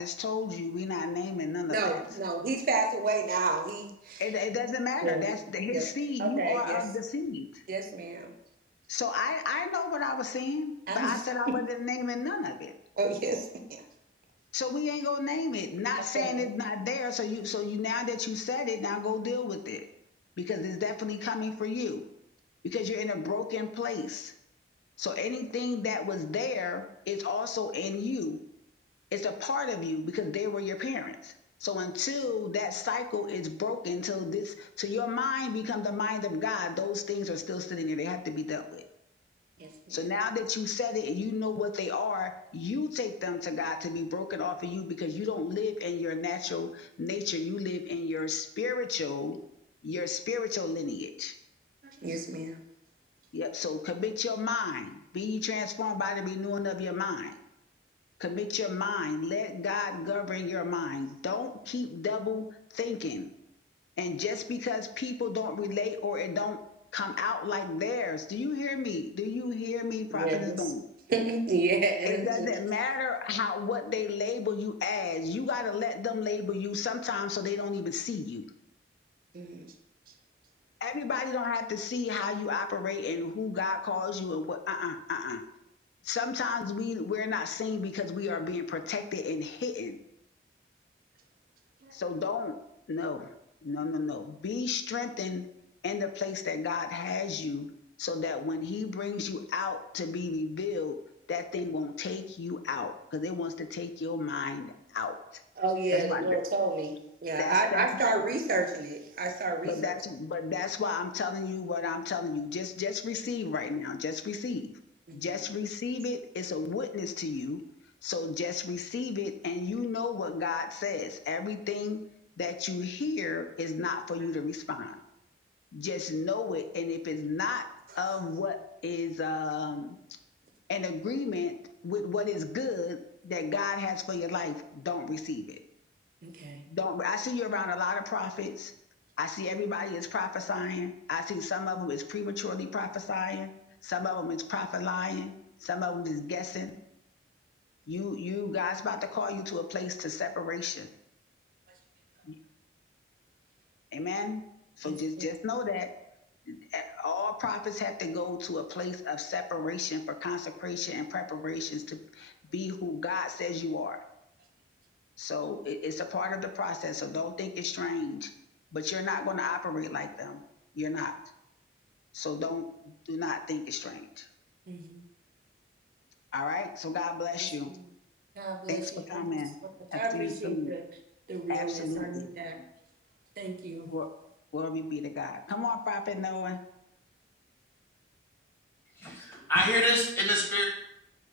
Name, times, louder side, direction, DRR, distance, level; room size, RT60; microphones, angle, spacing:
voice 1, 0.0-2.0 4.2-7.6 8.9-12.7 14.5-19.8 20.4-22.0 22.6-24.3 25.0-28.4 29.1-31.3 31.6-38.8 39.9-49.4 49.8-51.3 53.3-57.4 58.2-62.5 62.7-63.3 64.0-66.6 66.9-70.8 72.1-78.5 80.8-85.4 86.0-90.0 91.9-92.6 92.9-93.3 93.6-95.5 95.8-97.7 98.0-101.0 101.3-105.4 105.9-106.4 107.4-108.0 109.6-114.7 115.1-117.6 118.0-122.0 122.4-125.0 125.7-127.7 127.9-128.6 128.8-130.0 130.7-131.5 131.8-135.6 136.7-138.7 139.2-143.5 143.8-145.3 145.6-146.7 147.9-150.9 152.2-152.4 153.9-154.4 154.8-155.9 156.5-164.0 165.2-168.3 168.7-170.4 170.7-171.1 172.1-174.3 176.3-177.7 178.7-179.6 179.9-180.7 181.5-182.3 183.8-184.1 184.5-186.6, left 5 dB, 80° left, 9 dB, 0.3 m, -32 dB
voice 2, 1.7-4.2 5.0-5.3 5.7-5.9 6.2-6.8 7.7-8.3 10.9-11.1 11.5-11.6 13.0-13.8 16.2-16.4 39.6-40.0 51.8-52.6 70.1-70.6 71.1-72.5 79.3-79.7 91.8-91.9 105.6-107.0 107.2-109.9 115.1-115.3 136.2-136.6 154.8-155.0 174.7-175.0 178.4-178.8 179.1-179.4 179.9-180.9 181.3-182.6 183.4-183.9, right 3 dB, 50° right, 5 dB, 0.4 m, -31 dB
voice 3, 189.0-190.7, left 1 dB, 15° left, -1 dB, 0.7 m, -26 dB
4.7 x 2.1 x 4.7 m, 0.81 s
head